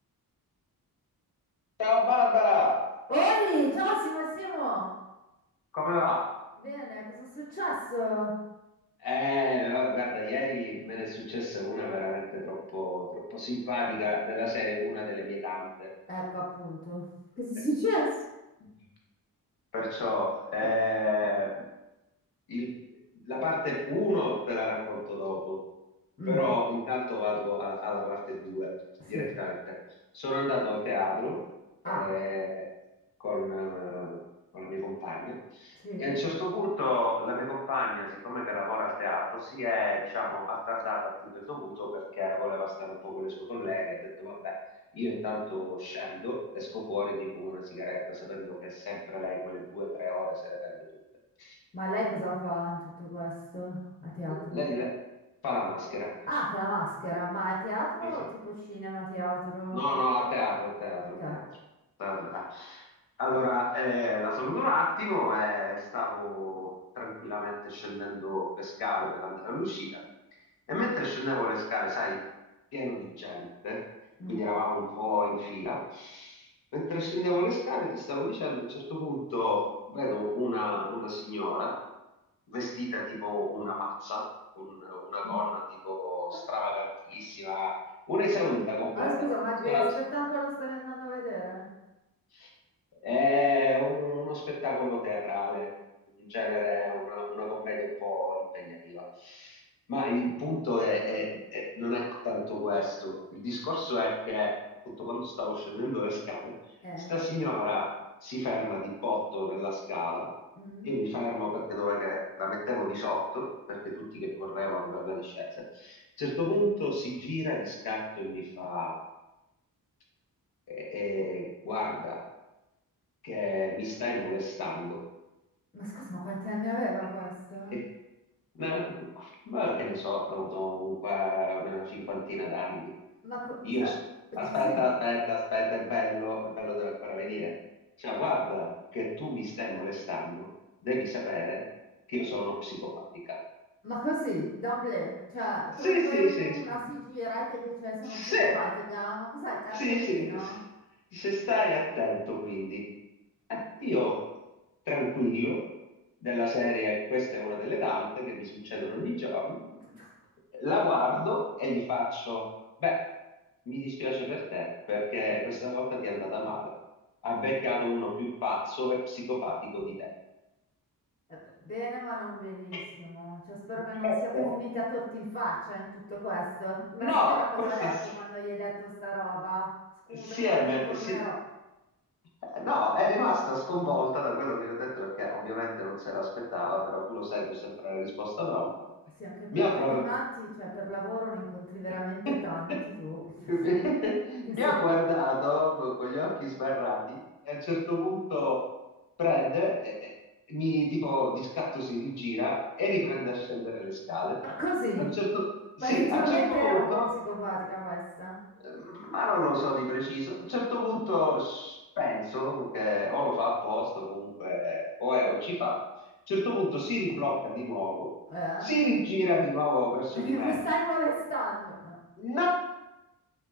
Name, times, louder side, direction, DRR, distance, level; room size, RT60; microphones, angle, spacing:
voice 1, 1.8-2.9 5.7-6.4 9.0-15.9 19.7-21.6 22.5-22.7 23.3-25.6 26.3-28.7 29.1-29.8 30.1-31.4 31.8-32.7 33.2-34.2 34.5-35.7 36.0-44.6 44.9-50.7 51.4-51.6 54.3-55.0 55.4-56.2 58.0-58.1 59.7-61.4 62.0-62.9 63.2-69.9 70.7-72.2 72.7-73.8 74.3-76.5 76.7-81.8 82.5-84.2 84.6-87.8 88.1-89.3 89.6-90.0 92.3-92.5 93.0-95.7 96.2-99.6 99.9-104.6 105.0-106.5 107.1-108.0 108.2-110.3 110.8-115.5 115.7-119.0 120.7-122.3 123.2-125.0 127.7-127.9 128.6-132.9 133.6-134.0 134.4-137.5 138.0-140.5 140.8-141.6 142.1-143.4 145.8-146.6 148.1-148.7 149.7-150.6 151.1-152.9 153.5-154.3 154.9-155.7 156.2-159.6 160.5-162.5 162.8-163.1 163.7-166.7 167.2-170.1 172.7-172.8 174.0-174.5 177.0-178.0 180.1-181.2 182.4-188.7 189.5-190.1 192.3-192.4 192.7-192.8 193.5-197.2 197.4-198.7 199.2-200.1 200.5-204.4 205.0-205.5 205.8-207.1 208.6-215.8 216.3-218.1 218.6-220.6 222.2-222.5, left 2 dB, 80° left, -2 dB, 0.7 m, -30 dB
voice 2, 3.1-4.9 6.6-8.4 16.1-17.0 17.4-18.1 26.2-26.4 29.1-29.3 31.8-32.1 35.8-36.1 51.7-54.7 56.3-59.8 61.2-61.4 74.2-74.4 85.2-85.3 88.9-91.7 106.8-107.1 110.6-110.9 125.7-127.8 133.2-133.9 134.3-134.8 143.8-150.5 159.9-160.1 171.6-179.7 180.1-180.6 180.9-181.3 189.2-193.6 194.5-194.7 204.4-205.2 205.8-208.4 218.3-218.7 220.1-222.0, equal, 25° left, -6 dB, 0.4 m, -33 dB
3.0 x 2.1 x 2.3 m, 0.96 s
wide cardioid pair, 145°, 36 cm